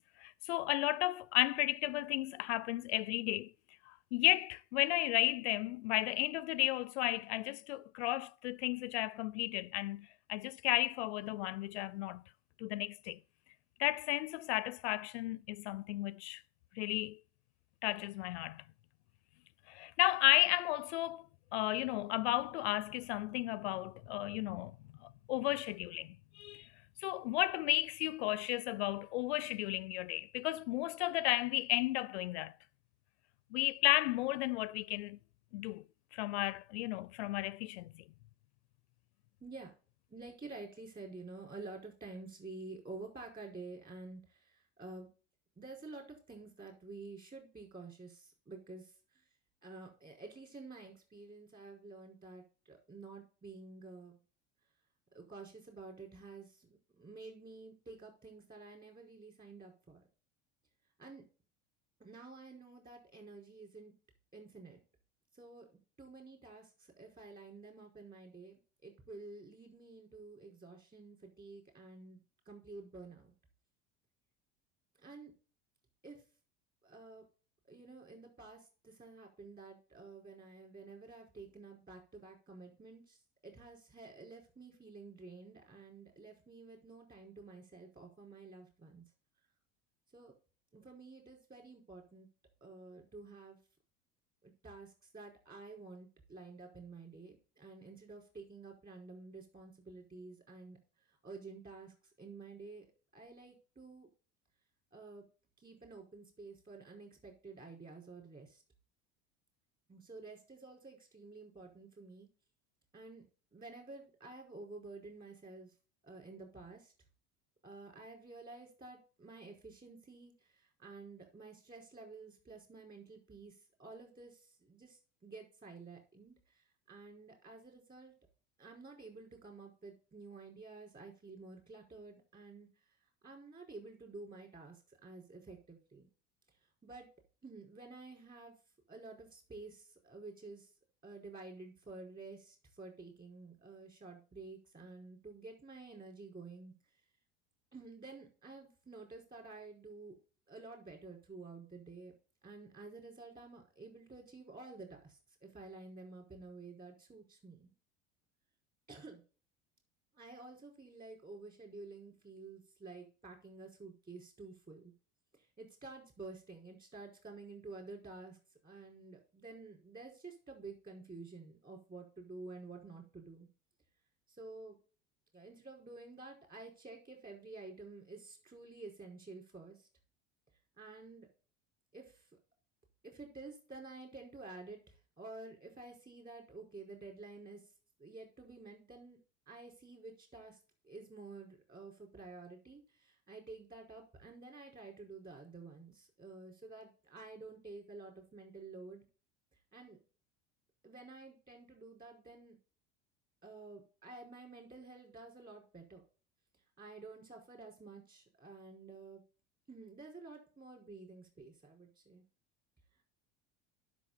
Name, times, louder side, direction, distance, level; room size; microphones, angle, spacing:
voice 1, 0.2-3.5 3.9-12.2 12.6-13.2 13.8-16.4 16.8-17.2 17.8-18.6 19.7-21.3 21.5-24.8 25.0-26.7 27.0-32.5 33.5-35.2 35.5-35.8 36.1-38.0, left 19 dB, 70° left, 0.5 m, -33 dB
voice 2, 39.4-39.7 40.1-45.1 45.6-49.2 49.6-54.2 55.1-56.7 57.0-60.0 61.0-61.2 62.0-63.9 64.3-64.8 65.3-72.2 72.5-73.3 75.0-75.3 76.0-76.2 76.8-77.2 77.7-89.0 90.1-90.3 90.7-92.3 92.6-93.6 94.4-100.8 101.2-102.9 103.1-104.1 104.9-105.2 105.6-108.6 109.9-112.3 112.9-115.7 116.0-116.9 117.6-128.1 128.6-132.7 133.2-136.1 136.8-137.1 137.4-138.6 138.9-140.7 141.0-146.7 147.7-150.2 150.5-152.1 152.4-157.7 158.9-159.2 160.1-164.9 165.3-168.4 168.6-173.5 174.3-174.8 175.3-179.9 180.8-181.3 181.9-182.2 183.0-187.6 188.0-189.2 189.5-190.6 190.8-199.1 199.7-200.0 200.8-202.6 203.4-206.0 206.8-209.2 209.7-212.2, right 3 dB, 25° right, 4.9 m, -51 dB
11.0 x 6.1 x 4.2 m
hypercardioid pair, 80°, 34 cm